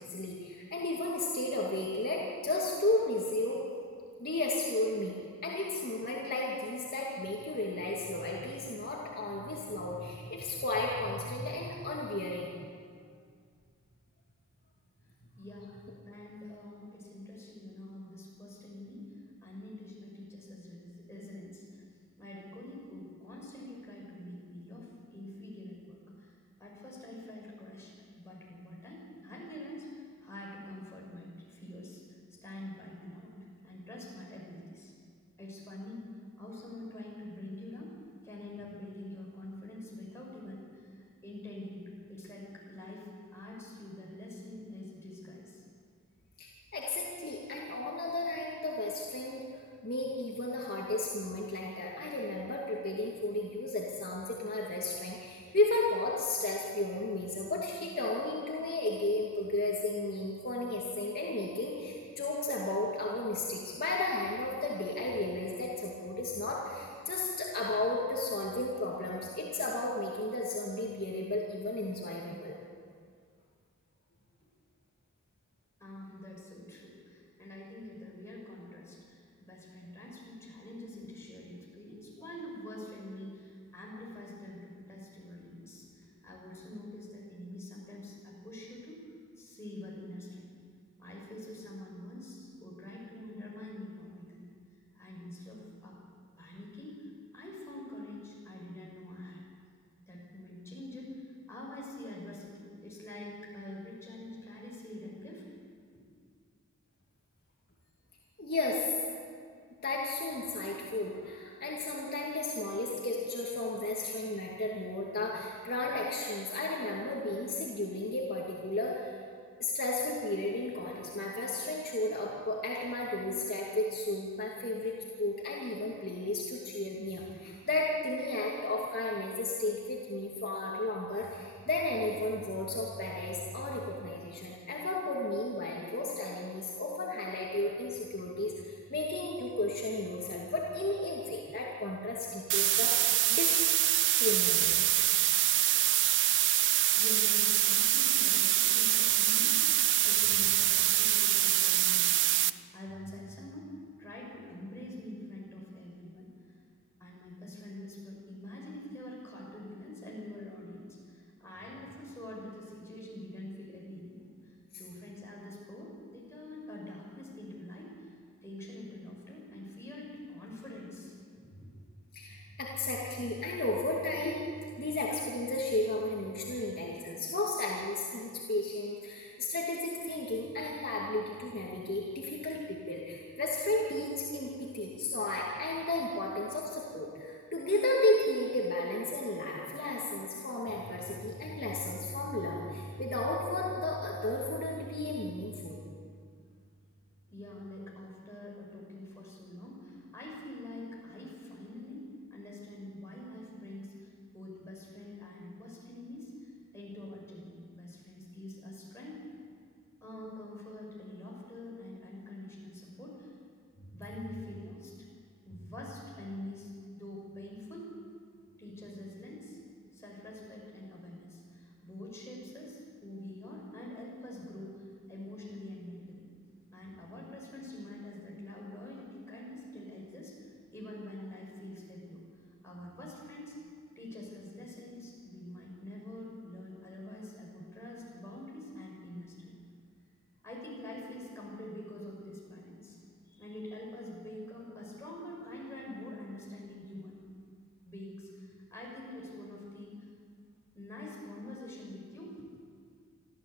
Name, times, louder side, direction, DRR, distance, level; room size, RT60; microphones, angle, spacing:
voice 1, 0.1-3.6 4.2-5.1 5.4-12.5 46.4-49.5 49.8-72.6 108.4-108.9 109.8-119.1 119.6-143.6 144.2-145.0 172.1-174.5 174.8-195.8, left 2 dB, 45° left, -3 dB, 2.5 m, -34 dB
voice 2, 15.3-15.7 16.1-19.1 19.4-21.8 22.2-26.3 26.6-32.0 32.4-34.9 35.4-37.9 38.2-45.6 75.8-89.1 89.4-90.5 91.0-94.5 94.9-96.0 96.4-99.4 100.1-105.4 146.9-149.7 150.0-153.7 154.0-156.3 157.0-168.1 168.4-171.2 171.6-171.7 197.3-202.0 202.3-209.2 210.0-213.3 213.9-214.9 215.4-217.9 218.6-219.6 219.9-224.8 225.1-226.3 226.7-232.2 232.6-233.5 234.0-239.5 240.4-243.0 243.3-247.2 247.8-249.9 250.7-252.3, left 1 dB, 15° left, -4 dB, 6.5 m, -46 dB
sound 1, 142.5-152.5, right 14 dB, 60° right, 0.6 m, -25 dB
25.0 x 14.5 x 8.4 m, 2.1 s
head